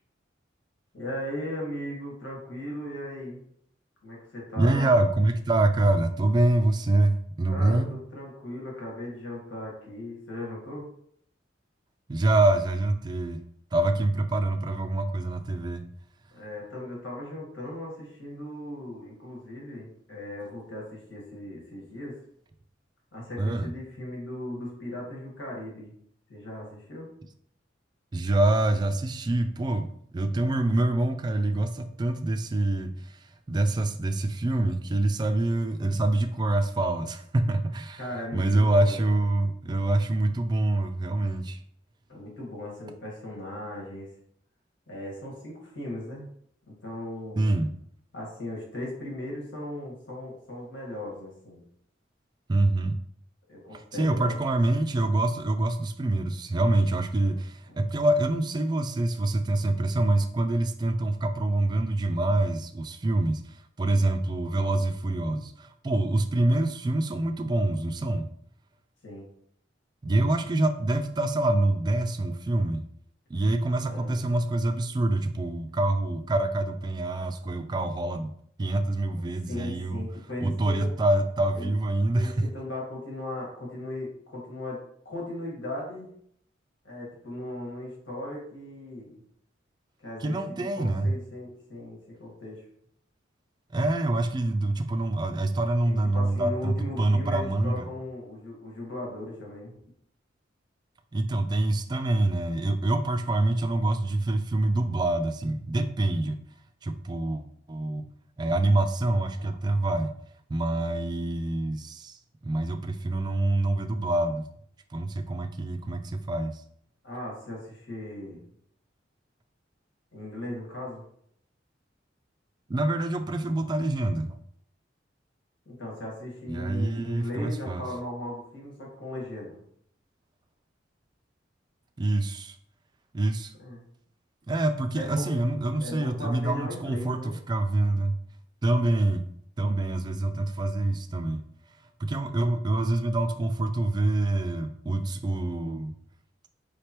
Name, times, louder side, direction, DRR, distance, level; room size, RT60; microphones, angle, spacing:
voice 1, 0.9-3.4 4.0-4.9 7.5-10.9 16.3-22.2 23.1-25.9 26.3-27.1 38.0-39.1 42.1-44.1 44.9-46.2 46.7-47.5 48.1-51.6 53.5-54.4 57.3-57.4 57.7-57.8 69.0-69.3 73.9-74.2 79.2-80.9 81.5-81.7 82.1-86.1 86.8-89.2 90.0-92.6 95.8-99.7 117.0-118.4 120.1-121.0 125.6-129.6 133.6-133.8 134.9-135.3 135.8-137.4, left 1 dB, 85° left, -2 dB, 1.6 m, -37 dB
voice 2, 4.6-7.9 12.1-13.4 13.7-15.8 23.4-23.7 28.1-29.9 30.1-38.0 38.3-41.6 47.4-47.8 52.5-52.9 53.7-68.3 70.0-72.8 73.3-80.0 80.4-82.5 90.2-91.1 93.7-97.9 101.1-106.4 106.8-108.1 108.4-110.2 110.5-114.5 114.9-116.6 122.7-124.4 126.5-127.8 132.0-132.6 133.1-133.5 134.5-138.2 138.6-139.2 139.6-141.4 142.0-145.9, right 2 dB, 25° right, 8 dB, 0.3 m, -26 dB
4.9 x 3.2 x 3.0 m, 0.67 s
head